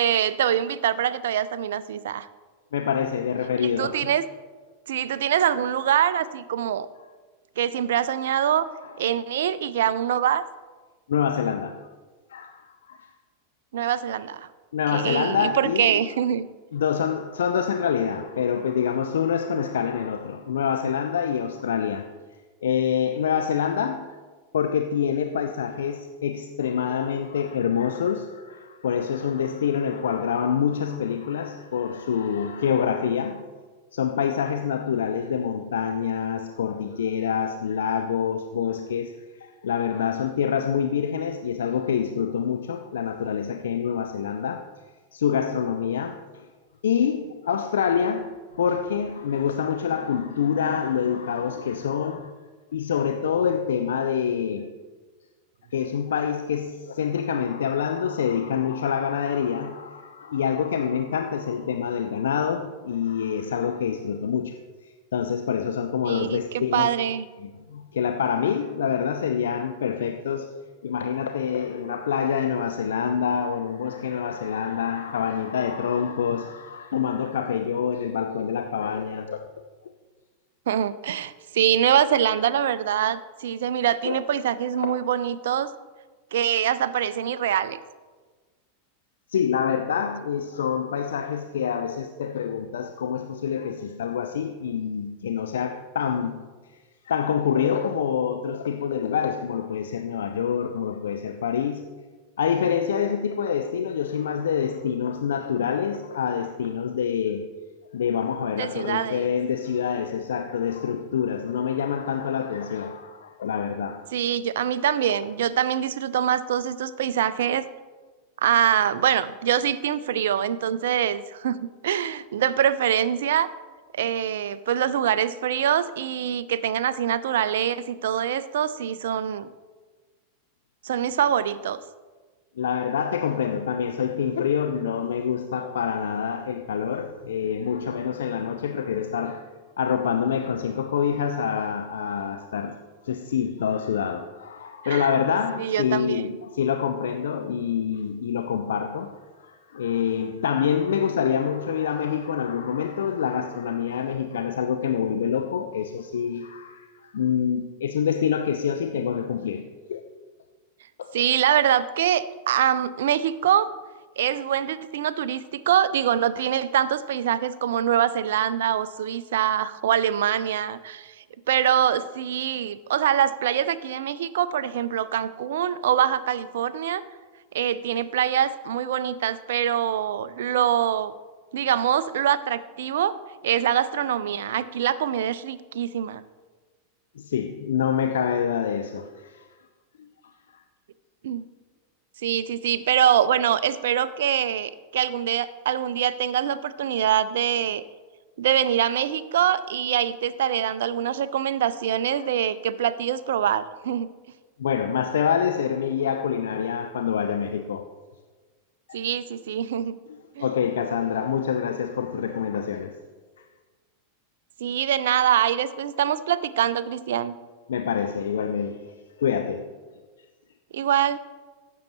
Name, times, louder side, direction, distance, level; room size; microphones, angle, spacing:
voice 1, 0.0-2.3 3.6-4.2 4.9-6.9 7.6-8.6 9.0-10.4 13.7-14.5 14.9-16.5 66.0-67.3 80.7-85.7 86.3-87.8 108.6-109.3 114.1-117.6 118.4-123.5 124.0-129.5 130.8-131.8 144.9-145.1 145.6-146.3 161.1-163.7 164.2-171.1 171.5-177.0 177.5-181.1 181.5-183.2 183.4-186.2 191.2-191.4 192.2-197.8 198.4-204.1 208.9-210.0 210.4-210.5 214.6-217.4 220.7-221.2, right 10 dB, 60° right, 0.4 m, -24 dB
voice 2, 2.7-4.1 8.8-8.9 11.1-11.8 12.3-12.6 12.9-13.1 14.7-16.0 16.7-22.1 22.6-24.2 24.5-33.4 33.9-44.6 45.1-46.5 46.8-52.3 52.7-54.7 55.7-64.5 65.1-66.9 67.4-70.5 70.8-79.4 84.0-84.2 84.8-84.9 89.3-96.4 97.0-101.9 102.4-107.5 107.9-114.1 132.6-139.5 139.8-160.0 161.0-161.1 187.2-189.5 190.5-190.6 195.0-195.1 202.2-202.3 204.6-207.8 208.9-209.0 210.4-213.0 217.7-219.7, left 8 dB, 65° left, 0.4 m, -26 dB
15.0 x 7.0 x 3.1 m
figure-of-eight pair, 90°, 0 cm